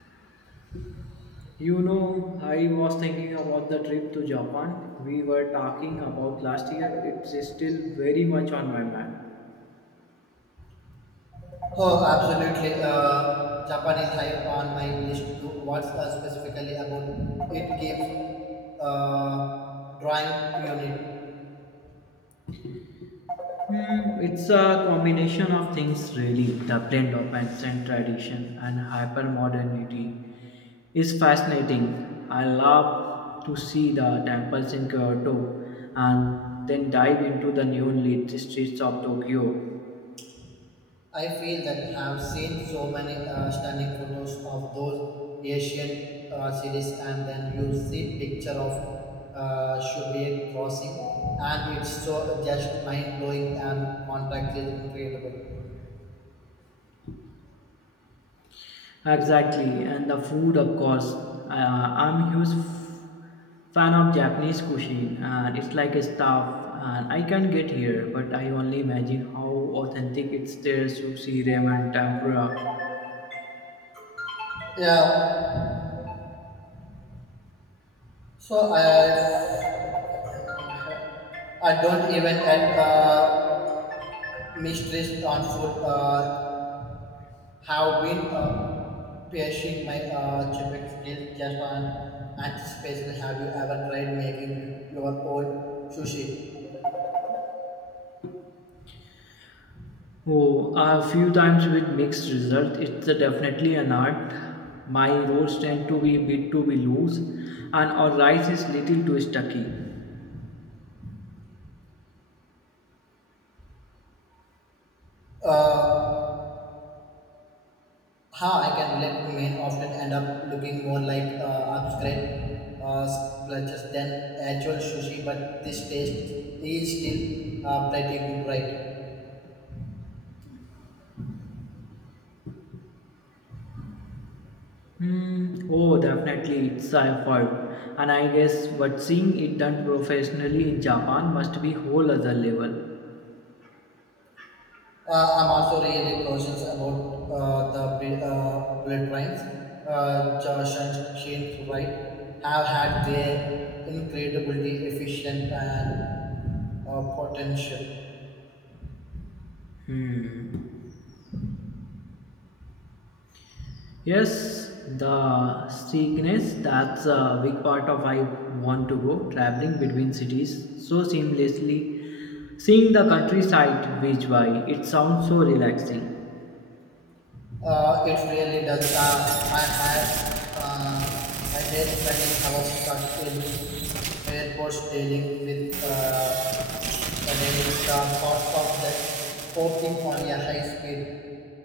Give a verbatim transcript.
You know, I was thinking about the trip to Japan we were talking about last year. It's still very much on my mind. Oh, absolutely. Uh, Japan is high on my list too. What's uh, specifically about it keeps uh, drawing unit. Hmm, it's a combination of things, really. The blend of ancient tradition and hypermodernity is fascinating. I love to see the temples in Kyoto and then dive into the neon lit streets of Tokyo. I feel that have seen so many uh, stunning photos of those ancient uh, cities, and then you see picture of uh, Shibuya crossing, and it's so just mind blowing and contract is incredible. Exactly, and the food, of course. Uh, I'm a huge f- fan of Japanese cuisine, and it's like a stuff, and I can get here, but I only imagine how authentic it's there. Sushi, ramen, tempura. Yeah, so I I don't even add uh, mysteries on food. Uh, have been uh, piercing my uh, chefing skills just on anticipation. Have you ever tried making your own sushi? Oh, a few times with mixed result. It's a definitely an art. My rolls tend to be a bit to be loose, and our rice is little too sticky. Uh, how I can relate men often end up looking more like uh, abstract uh, splurges than actual sushi, but this taste is still uh, pretty good, right? Hmm. Oh, definitely, it's a effort, and I guess but seeing it done professionally in Japan must be whole other level. Uh, I'm also really cautious about uh, the bl- uh, blood trains. Uh, Josh and Shane Wright have had their incredibly efficient and uh, potential. Hmm. Yes, the sickness that's a big part of I want to go traveling between cities so seamlessly. Seeing the countryside which way it sounds so relaxing. Uh, it really does. Uh, I had uh, I hate spending hours stuck in airports dealing with uh, the daily uh, thoughts of that hoping on a high speed.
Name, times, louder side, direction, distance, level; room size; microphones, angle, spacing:
voice 1, 1.6-9.1 22.5-22.8 23.7-30.1 30.9-32.0 32.3-33.1 33.4-35.6 35.9-39.6 57.1-57.2 58.6-62.9 63.7-72.6 96.0-96.1 98.2-98.3 100.3-104.5 104.9-109.8 130.5-130.6 135.0-142.8 159.9-160.7 164.1-172.3 172.6-176.1, left 3 dB, 60° left, 0.9 m, -24 dB
voice 2, 6.7-7.0 11.4-13.3 13.7-18.3 18.8-19.5 19.9-20.9 23.3-24.2 41.1-45.0 45.4-45.9 46.3-48.8 49.3-55.4 71.5-71.9 72.2-73.6 73.9-75.2 75.5-75.7 76.0-76.2 76.7-76.8 78.5-81.0 81.3-86.3 87.6-88.6 89.3-91.9 92.4-95.5 95.9-96.3 96.6-97.5 105.2-105.3 109.7-109.8 110.3-110.4 115.4-116.1 118.3-122.5 122.8-123.2 123.5-126.1 126.6-127.3 127.6-128.6 129.7-129.8 131.2-131.3 133.5-134.2 144.4-144.5 145.1-147.0 147.3-149.3 149.8-151.9 152.4-153.4 153.9-156.1 156.4-157.8 161.3-161.5 163.6-163.7 177.5-180.1 180.5-181.1 181.5-183.8 184.2-186.4 187.3-189.0 189.5-191.1, equal, ahead, 3.0 m, -26 dB
sound 1, 178.8-184.3 185.7-190.2, right 6 dB, 40° right, 0.9 m, -30 dB
18.0 x 10.5 x 5.6 m
head